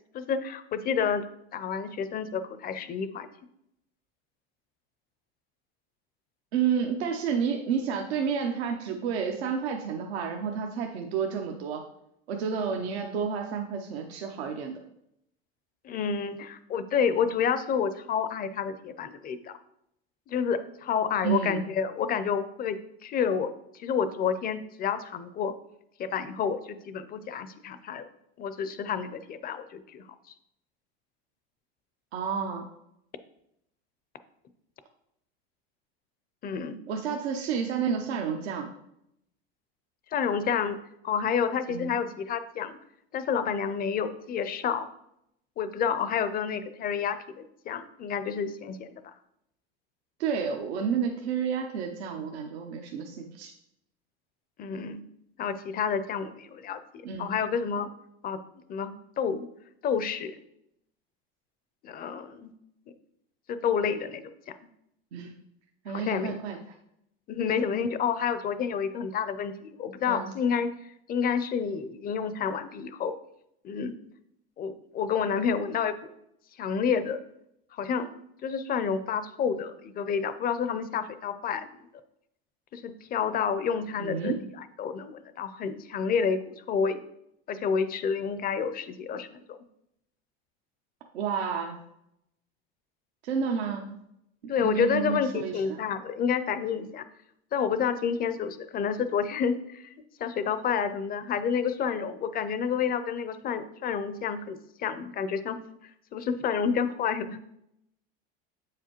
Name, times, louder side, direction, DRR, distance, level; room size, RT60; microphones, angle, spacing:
voice 1, 0.1-1.2 1.5-3.3 15.8-19.5 20.3-25.5 26.0-28.1 28.4-30.0 36.4-36.8 40.1-40.8 41.0-42.8 43.1-44.9 45.6-48.9 54.6-55.0 55.4-56.8 57.2-57.9 58.2-58.4 58.7-59.5 59.8-60.3 61.8-62.5 63.5-64.3 65.9-66.4 67.3-70.7 71.1-73.1 73.6-73.9 74.6-76.1 76.6-77.2 77.7-78.1 78.4-81.7 82.7-84.3 84.8-87.0 87.5-89.4 94.5-97.0 97.5-99.9 100.2-105.6 106.1-107.4, left 7 dB, 30° left, 12 dB, 0.5 m, -29 dB
voice 2, 6.5-11.8 12.3-14.7 21.2-21.6 32.1-32.7 36.9-38.7 41.7-42.0 50.2-53.5 57.0-57.3 65.1-65.3 65.8-66.6 70.1-70.3 84.0-84.4 91.1-91.8 93.2-94.0 94.4-95.8, right 6 dB, 85° right, 2 dB, 0.8 m, -30 dB
7.5 x 4.9 x 3.0 m, 0.79 s
supercardioid pair, 110°, 31 cm